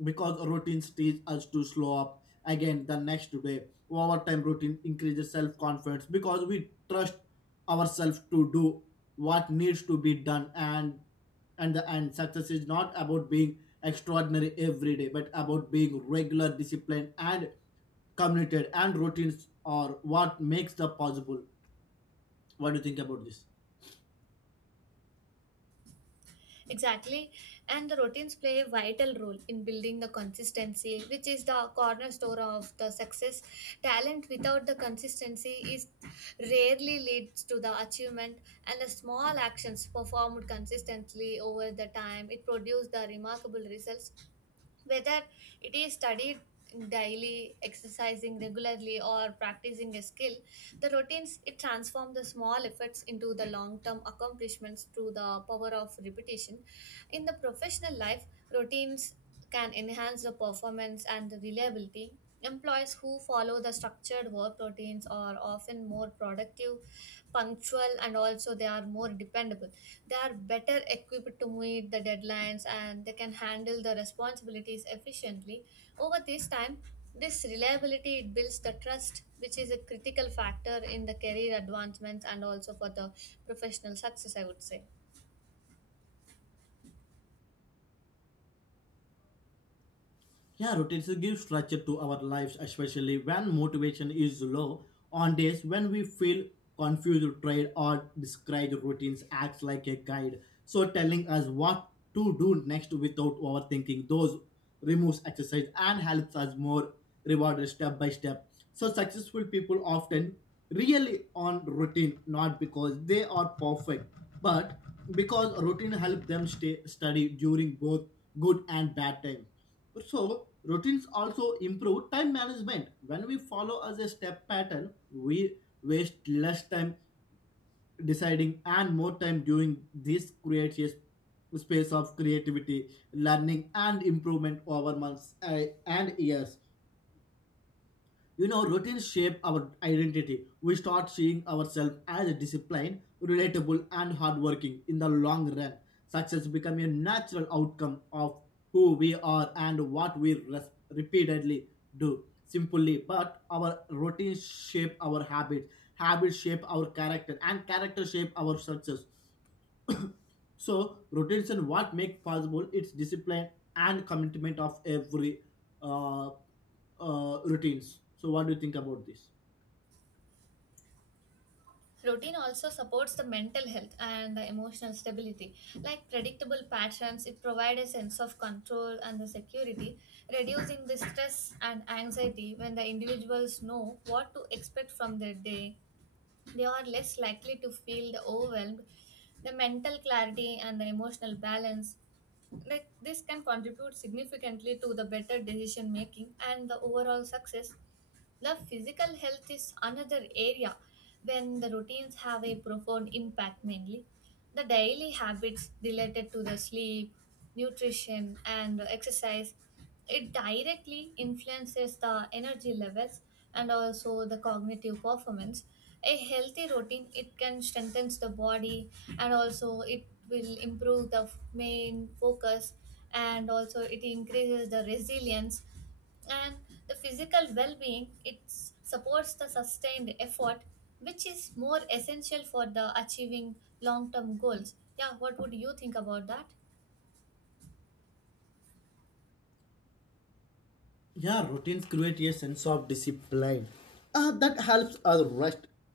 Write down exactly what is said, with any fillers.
because routines teach us to slow up again the next day. Over time, routine increases self confidence because we trust ourselves to do what needs to be done. And and the end, success is not about being extraordinary every day, but about being regular, disciplined, and committed. And routines are what makes the possible. What do you think about this? Exactly. And the routines play a vital role in building the consistency, which is the cornerstone of the success. Talent without the consistency is rarely leads to the achievement, and the small actions performed consistently over the time it produce the remarkable results. Whether it is studied daily, exercising regularly, or practicing a skill, the routines it transforms the small efforts into the long-term accomplishments through the power of repetition. In the professional life, routines can enhance the performance and the reliability. Employees who follow the structured work routines are often more productive, punctual, and also they are more dependable. They are better equipped to meet the deadlines and they can handle the responsibilities efficiently. Over this time, this reliability it builds the trust, which is a critical factor in the career advancements and also for the professional success, I would say. Yeah, routines give structure to our lives, especially when motivation is low. On days when we feel confused, tired, or discouraged, routines acts like a guide. So telling us what to do next without overthinking. Those removes exercise and helps us more rewarded step by step. So successful people often really on routine, not because they are perfect, but because routine help them stay steady during both good and bad times. So routines also improve time management. When we follow as a step pattern, we waste less time deciding and more time doing. This creates a sp- space of creativity, learning, and improvement over months uh, and years. You know, routines shape our identity. We start seeing ourselves as disciplined, relatable, and hardworking in the long run. Success becomes a natural outcome of who we are and what we res- repeatedly do. Simply, but our routines shape our habits, habits shape our character, and character shape our success. So routines and what make possible its discipline and commitment of every uh, uh, routines. So what do you think about this? Routine also supports the mental health and the emotional stability. Like predictable patterns, it provides a sense of control and the security, reducing the stress and anxiety when the individuals know what to expect from their day. They are less likely to feel the overwhelmed. The mental clarity and the emotional balance, like this can contribute significantly to the better decision making and the overall success. The physical health is another area when the routines have a profound impact, mainly the daily habits related to the sleep, nutrition, and exercise. It directly influences the energy levels and also the cognitive performance. A healthy routine it can strengthen the body and also it will improve the f- main focus and also it increases the resilience and the physical well-being it supports the sustained effort which is more essential for the achieving long-term goals. Yeah, what would you think about that? Yeah, routines create a sense of discipline uh, that helps us rest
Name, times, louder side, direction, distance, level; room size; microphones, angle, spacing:
voice 1, 0.0-2.2 2.4-3.6 3.9-7.2 7.7-8.8 9.2-11.0 11.6-13.6 13.8-17.5 18.2-19.4 19.6-21.4 22.6-23.4 23.8-23.9 90.6-94.8 95.1-96.5 96.8-100.4 100.7-101.9 102.1-104.4 104.8-106.9 107.3-108.4 108.8-110.3 110.7-114.0 114.4-114.7 115.1-118.0 118.3-119.4 120.0-125.6 125.8-127.0 128.0-130.9 131.5-136.5 138.4-145.8 146.1-148.4 148.7-151.6 151.9-152.2 152.5-155.7 156.0-159.0 159.9-160.1 160.6-163.5 163.8-165.4 165.8-166.4 167.0-167.9 168.2-169.0 241.2-245.6, left 3 dB, 25° left, 0.3 m, -31 dB
voice 2, 26.5-44.3 44.9-46.4 46.7-58.2 58.5-59.1 59.5-62.1 62.4-76.8 77.1-84.8 86.8-86.9 172.0-185.7 186.5-188.8 189.1-191.9 192.5-197.8 198.4-200.8 201.2-204.0 204.5-207.1 207.6-209.5 209.8-213.2 213.5-215.6 215.9-222.7 223.1-225.8 226.2-230.6 231.0-233.5 233.8-234.7 235.0-236.5, right 5 dB, 55° right, 0.5 m, -34 dB
sound 1, 111.1-116.7, left 1 dB, 85° left, 1.0 m, -48 dB
9.3 x 3.1 x 6.5 m
head